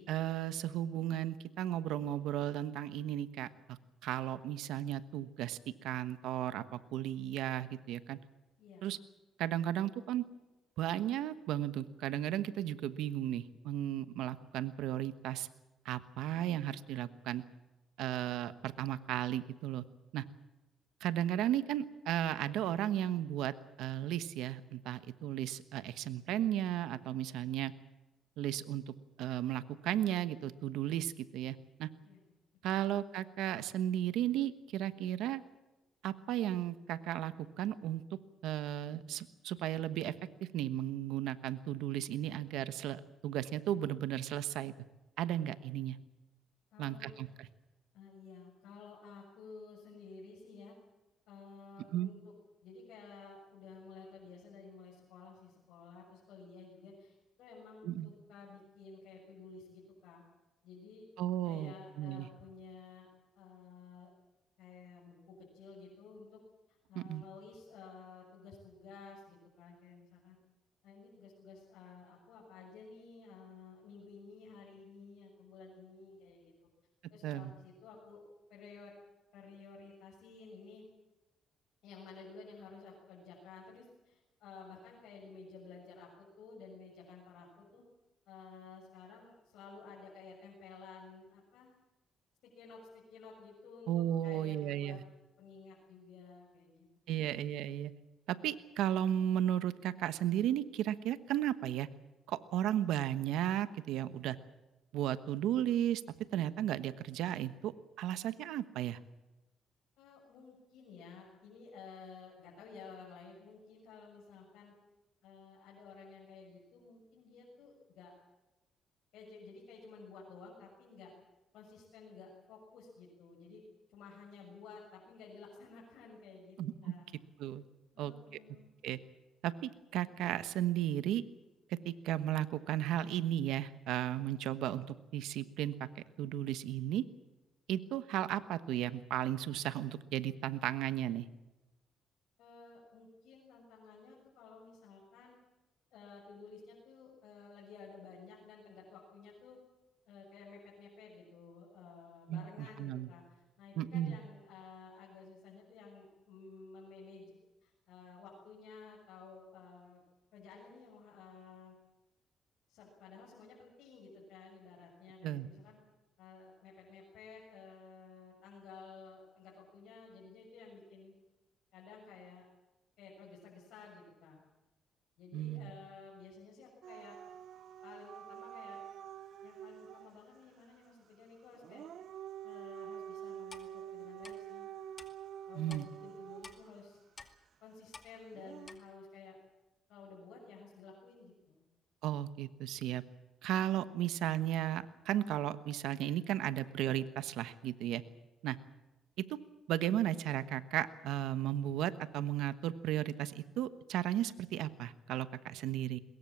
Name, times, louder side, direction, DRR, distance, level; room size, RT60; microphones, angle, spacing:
voice 1, 0.0-8.2 8.8-9.0 9.4-10.2 10.8-15.5 15.8-17.4 18.0-19.8 20.1-20.2 21.0-27.7 28.4-31.9 32.6-35.4 36.0-38.0 38.4-40.1 40.5-44.7 45.2-46.0 46.8-47.5 51.9-52.1 57.8-58.1 61.2-62.3 66.9-67.2 77.2-77.5 93.9-95.0 97.1-97.9 98.3-101.9 102.3-104.4 104.9-106.0 106.3-107.7 108.0-109.0 126.6-126.9 127.4-127.6 128.0-128.1 128.8-129.0 129.4-131.2 131.7-137.0 137.7-141.3 152.3-153.1 153.8-154.2 165.2-165.5 175.3-175.7 185.5-185.8 192.0-193.0 193.4-198.0 198.4-198.6 199.3-199.4 199.7-206.0, right 12 dB, 90° right, 13 dB, 1.2 m, -35 dB
voice 2, 8.6-8.9 32.0-32.3 32.7-32.8 46.7-47.2 47.9-50.8 51.3-52.3 52.6-60.2 60.6-61.1 61.5-63.1 63.4-64.1 64.6-66.4 66.7-70.4 70.8-76.5 77.1-78.2 78.5-78.9 79.3-80.9 81.8-87.8 88.3-91.7 92.4-95.0 95.4-97.3 110.0-114.7 115.2-118.1 119.1-121.1 121.5-123.6 123.9-127.2 127.9-128.7 142.4-145.4 145.9-149.6 150.1-157.3 157.6-160.0 160.3-161.7 162.7-165.8 166.2-171.1 171.7-172.5 173.0-174.4 175.2-177.2 177.8-178.9 179.4-181.8 182.4-184.7 185.5-187.0 187.6-189.4 189.9-191.7, left 4 dB, 85° left, -3 dB, 6.9 m, -54 dB
Dog / Siren, 176.8-180.1 181.5-186.7 188.3-188.7, right 10 dB, 70° right, 0.9 m, -47 dB
Clock, 183.5-183.7 184.2-184.3 185.0-185.1 185.7-185.8 186.4-186.6 187.2-187.3 187.9-188.1 188.7-188.8, left 4 dB, 30° left, 2.3 m, -50 dB
23.0 x 21.5 x 7.4 m, 1.1 s
cardioid pair, 90°, 0 cm